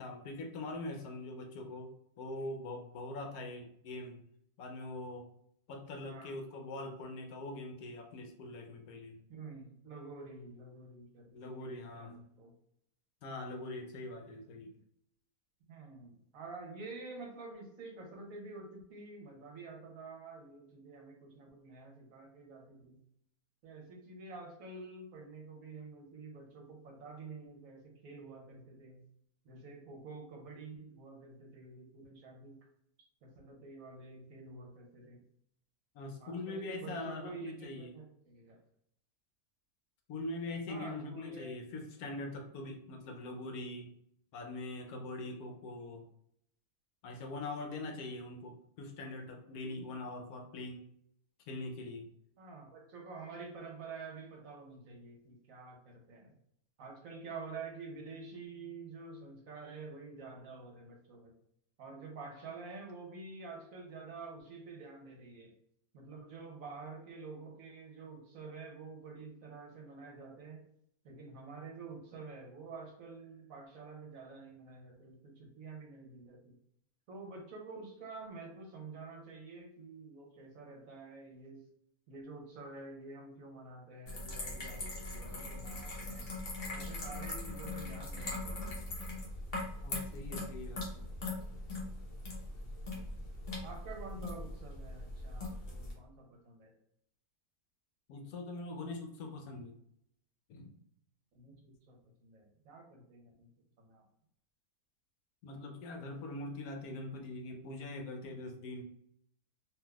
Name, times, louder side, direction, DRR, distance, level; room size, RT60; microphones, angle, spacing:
voice 1, 0.0-1.9 2.2-4.2 4.6-5.3 5.7-9.2 11.3-12.2 13.2-14.7 35.9-37.9 40.1-43.9 44.3-46.0 47.0-50.9 51.5-52.1 89.8-91.1 98.1-99.8 100.5-100.7 105.4-108.8, left 2 dB, 75° left, 4 dB, 1.1 m, -43 dB
voice 2, 9.3-12.5 15.7-23.0 23.6-29.1 29.4-32.6 33.2-35.2 36.2-38.6 40.7-41.8 52.4-56.3 56.8-61.3 61.8-65.5 65.9-70.6 71.0-76.6 77.1-81.6 82.1-86.3 86.7-88.7 93.6-96.7 101.3-103.5 103.8-104.0, right 3 dB, 65° right, 1 dB, 1.1 m, -48 dB
baby birth showerdrain, 84.1-95.9, left 2 dB, 45° left, 1.0 m, -41 dB
3.4 x 2.8 x 2.3 m, 0.72 s
omnidirectional pair, 1.6 m